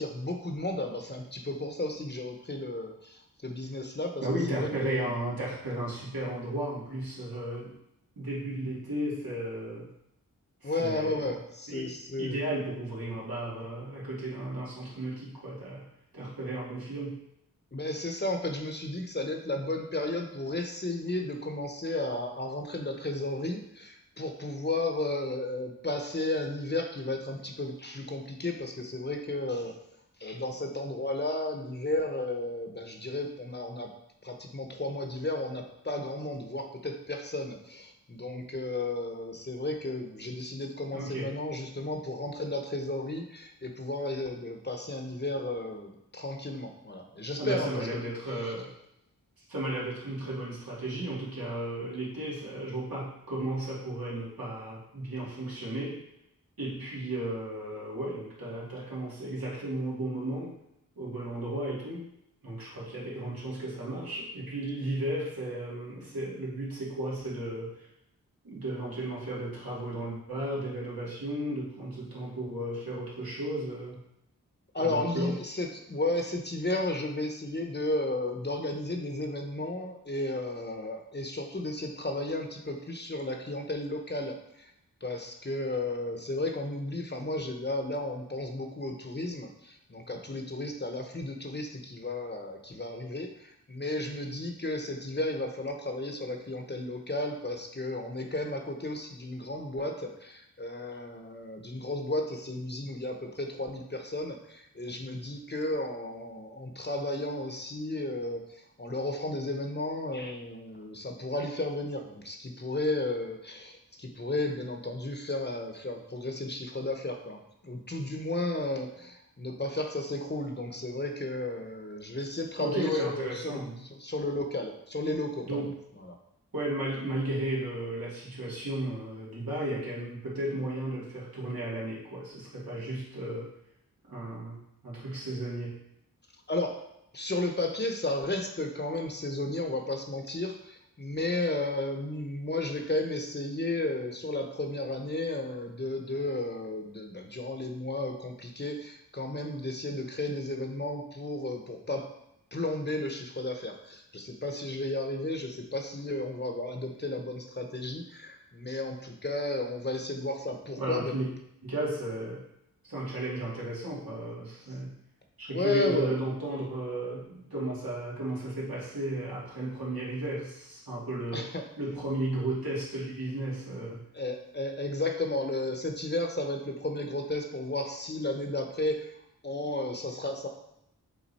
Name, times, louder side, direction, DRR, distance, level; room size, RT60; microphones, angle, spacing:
voice 1, 0.0-5.1 10.6-12.5 17.7-29.8 30.2-33.9 34.2-48.0 48.4-48.5 74.7-84.7 85.0-113.7 114.0-123.6 124.0-125.7 126.1-126.2 136.5-136.8 137.1-152.1 152.5-161.2 165.5-166.2 171.3-171.7 174.1-179.1 179.4-180.5, left 2 dB, 30° left, 3 dB, 0.8 m, -33 dB
voice 2, 4.2-7.7 8.2-9.9 10.6-11.2 11.7-11.9 12.2-15.9 16.1-17.2 40.9-41.3 47.4-48.7 49.5-56.0 56.6-60.5 61.0-62.0 62.4-67.9 68.4-74.0 74.8-75.4 122.6-123.8 125.5-125.7 126.5-133.5 134.1-135.8 160.8-161.3 161.6-162.4 162.8-165.0 165.4-171.5 171.8-174.0, right 1 dB, 85° right, -6 dB, 2.5 m, -34 dB
7.4 x 4.0 x 4.1 m, 0.80 s
wide cardioid pair, 85°, 35 cm